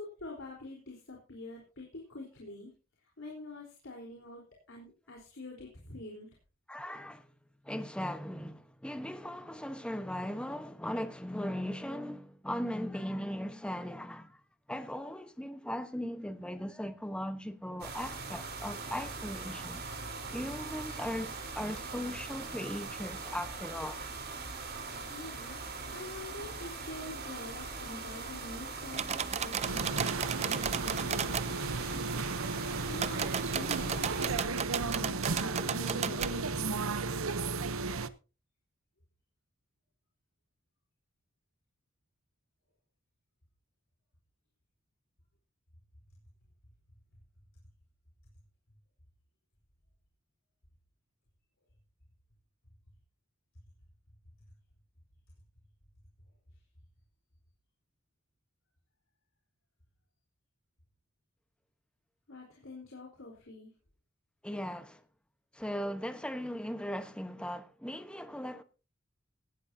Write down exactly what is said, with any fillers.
would probably disappear pretty quickly when you are studying out an asteroid field. Exactly. You'd be focused on survival, on exploration, on maintaining your sanity. I've always been fascinated by the psychological aspect of isolation. Humans are, are social creatures after all. Yes, I wonder if their brains handle new kinds of isolation differently. Rather than geography. Yes. So that's a really interesting thought. Maybe a collect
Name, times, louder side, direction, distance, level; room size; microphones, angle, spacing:
voice 1, 0.0-2.7 3.2-4.4 4.7-6.3 24.9-25.6 25.9-32.1 32.8-36.8 62.3-63.7, left 2 dB, 70° left, 4.0 m, -46 dB
voice 2, 6.7-7.3 7.6-14.4 14.7-19.8 20.3-24.0 64.4-65.0 65.5-68.6, equal, 5° left, 1.1 m, -38 dB
sound 1, 17.8-34.2, right 4 dB, 50° right, 3.8 m, -41 dB
sound 2, 28.9-31.5 32.9-36.3, right 7 dB, 30° right, 0.5 m, -35 dB
sound 3, 29.6-38.1, right 4 dB, 85° right, 0.9 m, -34 dB
17.5 x 12.5 x 2.8 m
head